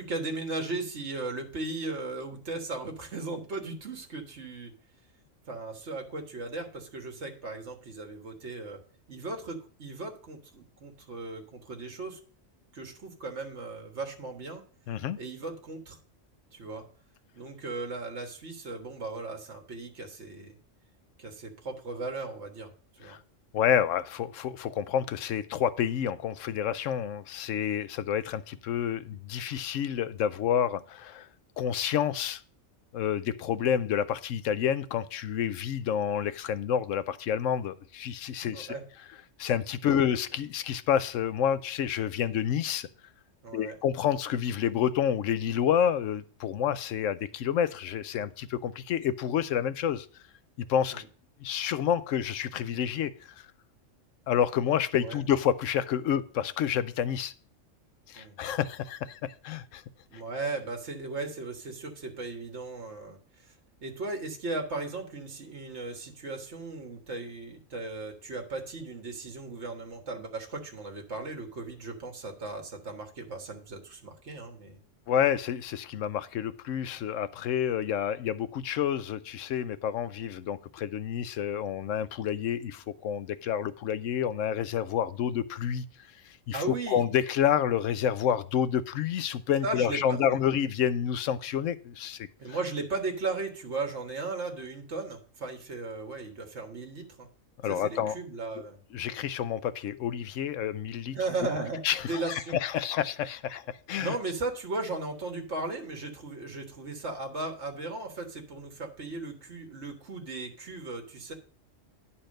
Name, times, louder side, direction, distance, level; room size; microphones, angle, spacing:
voice 1, 0.0-4.7 5.5-8.8 9.1-12.2 12.7-14.6 15.2-16.0 16.5-16.9 17.3-20.6 21.2-22.7 23.0-23.2 38.5-38.8 43.4-43.8 50.9-51.0 54.9-55.2 58.1-58.4 60.1-63.2 63.8-74.8 86.5-87.0 89.6-90.6 92.4-97.3 97.7-98.8 101.1-102.6 104.0-111.3, right 3 dB, 60° right, 1.8 m, -36 dB
voice 2, 14.9-15.2 23.0-23.2 23.5-31.3 31.6-32.4 32.9-38.8 39.4-42.9 43.5-50.1 50.6-51.1 51.4-53.1 54.3-57.3 58.1-59.8 75.1-85.8 86.2-92.3 97.6-98.2 98.9-101.2 101.8-104.2, left 9 dB, 75° left, 1.0 m, -29 dB
10.0 x 4.3 x 6.5 m
omnidirectional pair, 1.3 m